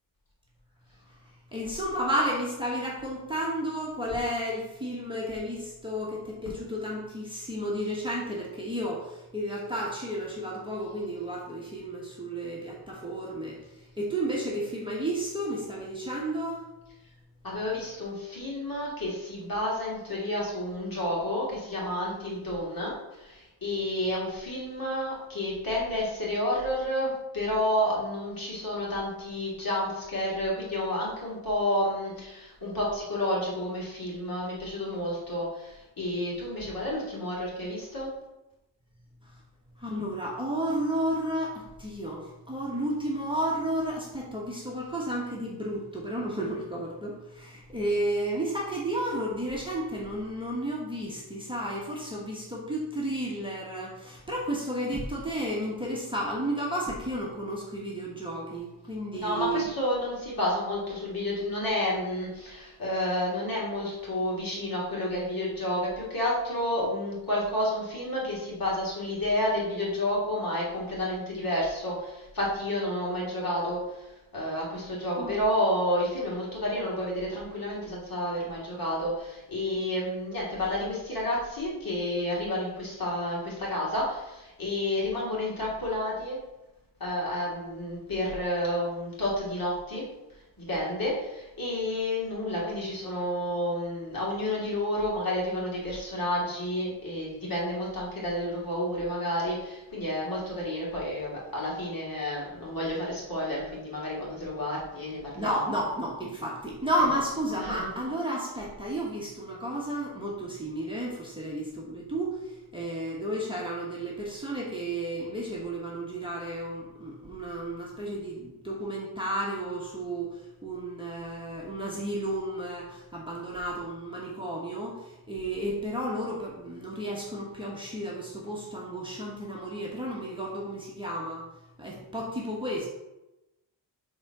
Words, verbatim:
E insomma, Vale, mi stavi raccontando qual è il film che hai visto che ti è piaciuto tantissimo di recente? Perché io in realtà al cinema ci vado poco, quindi guardo i film sulle piattaforme. E tu invece che film hai visto? Mi stavi dicendo? Avevo visto un film che si basa in teoria su un gioco che si chiama Until Dawn e è un film che tende a essere horror, però non ci sono tanti jumpscare, quindi è anche un po', mh, un po' psicologico come film, mi è piaciuto molto. E tu invece qual è l'ultimo horror che hai visto? Allora, horror, oddio, ho- l'ultimo horror, aspetta, ho visto qualcosa anche di brutto, però non me lo ricordo. E mi sa che di horror di recente non, non ne ho visti, sai, forse ho visto più thriller, però questo che hai detto te mi interessava, l'unica cosa è che io non conosco i videogiochi, No, ma quindi... questo non si basa molto sul video, non è, mh, eh, non è molto vicino a quello che è il videogioco, è più che altro un qualcosa, un film che si basa sull'idea del videogioco, ma è completamente diverso. Infatti io non ho mai giocato, eh, a questo gioco, però il film è molto carino, lo puoi vedere tranquillamente senza aver mai giocato. E mh, niente, parla di questi ragazzi che arrivano in questa, in questa casa e rimangono intrappolati eh, ehm, per eh, un tot di notti, dipende, e nulla, quindi ci sono mm, a ognuno di loro magari arrivano dei personaggi e dipende molto anche dalle loro paure, magari, quindi è molto carino. Poi vabbè, alla fine eh, non voglio fare spoiler, quindi magari quando te lo guardi ne No, parliamo. no, no, infatti. No, ma scusa, ma allora aspetta, io ho visto una cosa molto simile, forse l'hai visto pure tu, eh, dove c'erano delle persone che invece volevano girare un- una, una specie di documentario su un, eh, un asylum eh, abbandonato, un manicomio, e, e però loro per- non riescono più a uscire da questo posto angosciante da morire, però non mi ricordo come si chiama. È un po' tipo questo.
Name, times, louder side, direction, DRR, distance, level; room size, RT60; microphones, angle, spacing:
voice 1, 1.5-16.6 39.2-39.4 39.8-59.7 75.2-75.4 105.3-131.4 131.8-132.9, right 1 dB, 10° right, -5 dB, 1.2 m, -32 dB
voice 2, 17.4-38.1 59.2-74.0 74.3-86.4 87.0-90.0 90.6-105.6 107.6-107.9, left 1 dB, 45° left, -5 dB, 2.6 m, -30 dB
7.1 x 3.9 x 4.7 m, 0.97 s
wide cardioid pair, 120°, 48 cm